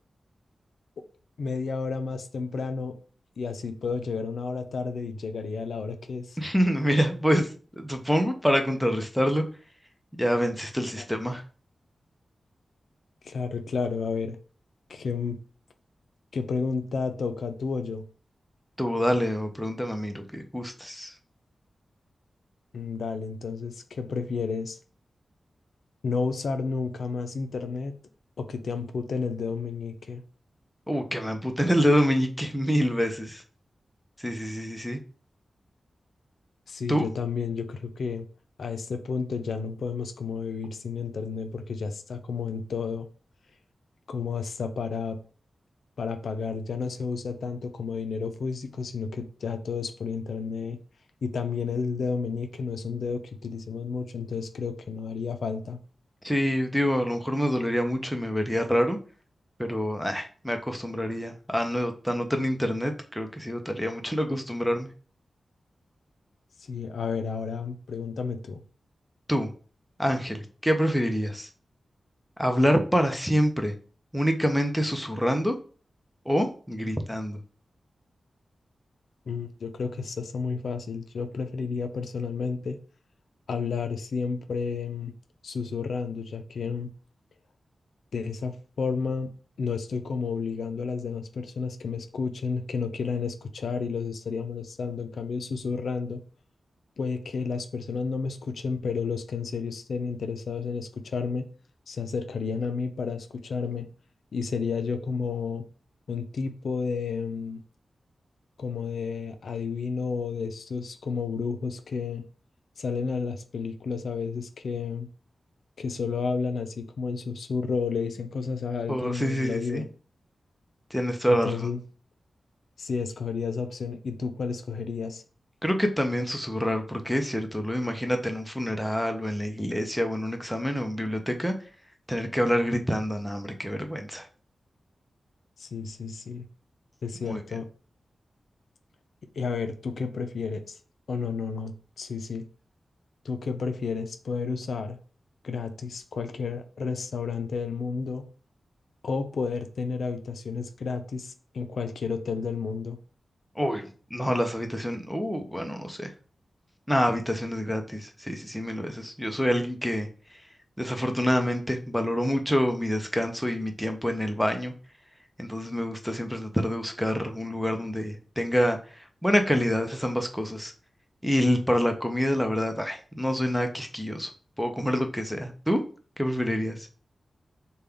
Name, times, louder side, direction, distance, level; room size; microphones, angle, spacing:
voice 1, 1.4-3.0 3.4-6.4 11.0-11.1 13.2-14.4 14.9-15.4 16.3-18.0 22.7-24.8 26.0-27.9 28.4-30.2 36.7-38.2 38.6-43.1 44.1-45.2 46.0-50.8 51.2-55.8 66.6-68.6 79.3-82.8 83.5-85.1 85.4-86.9 88.1-89.3 89.6-96.2 97.0-101.5 101.9-103.9 104.3-105.6 106.1-107.6 108.6-112.2 112.8-115.1 115.8-119.9 121.3-121.8 122.8-125.2 135.6-136.5 137.0-137.7 139.4-140.8 141.1-142.4 143.2-145.0 145.4-148.3 149.0-153.0, left 5 dB, 80° left, 0.4 m, -31 dB
voice 2, 6.4-7.5 7.8-9.5 10.2-11.4 18.8-21.1 30.9-33.4 34.2-35.0 36.9-37.1 56.2-59.0 59.6-64.9 69.3-69.5 70.0-71.5 72.4-73.7 74.1-75.5 76.3-77.4 118.9-119.8 120.9-121.7 125.6-131.5 132.1-134.3 137.3-137.4 153.6-156.1 156.9-160.1 160.8-164.7 165.4-170.7 171.2-174.3 174.6-175.8 176.2-176.9, equal, ahead, 0.5 m, -26 dB
5.2 x 2.2 x 3.4 m
wide cardioid pair, 160°, 0 cm